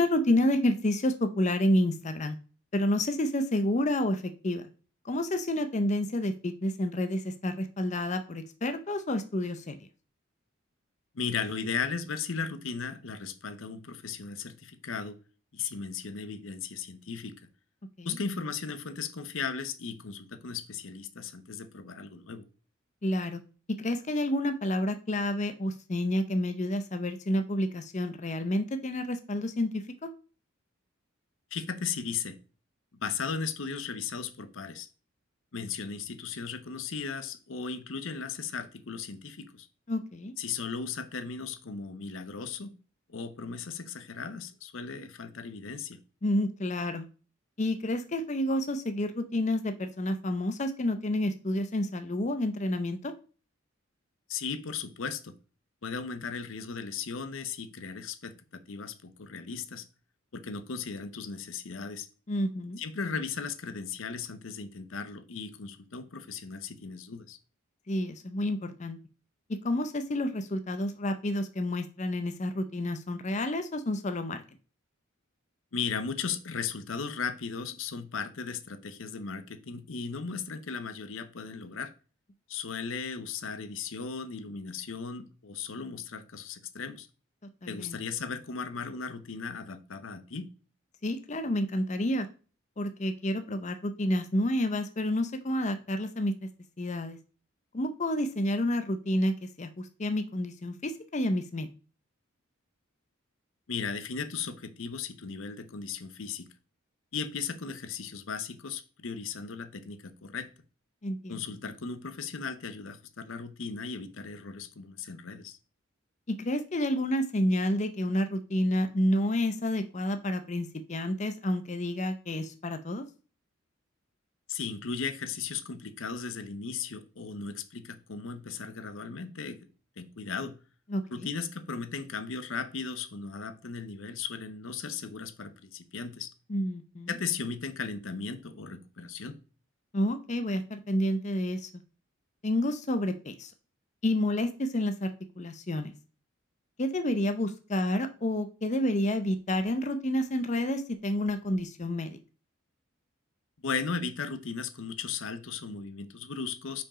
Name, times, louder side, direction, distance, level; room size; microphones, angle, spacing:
voice 1, 0.0-2.4 2.7-4.6 5.0-9.8 18.0-18.2 23.0-23.4 23.8-30.1 39.9-40.3 46.2-47.1 47.6-53.1 62.3-62.8 67.9-69.0 69.6-74.4 87.6-88.0 91.0-92.3 92.8-96.5 96.8-97.2 97.7-101.7 111.0-111.5 116.3-123.0 130.9-131.3 136.5-137.1 139.9-141.7 142.4-143.5 144.0-145.9 146.8-152.2, left 1 dB, 35° left, 0.6 m, -29 dB
voice 2, 11.1-15.2 15.5-17.5 18.0-22.4 31.5-32.4 32.9-34.9 35.5-39.7 40.4-42.8 43.1-46.0 54.3-55.3 55.8-59.9 60.3-62.1 62.8-67.4 75.7-81.9 82.5-87.1 87.7-90.5 103.7-106.5 107.1-110.5 111.3-115.6 124.5-129.7 130.0-130.6 131.1-136.3 137.1-139.4 153.6-156.8, left 5 dB, 75° left, 0.7 m, -36 dB
5.9 x 4.8 x 4.8 m
head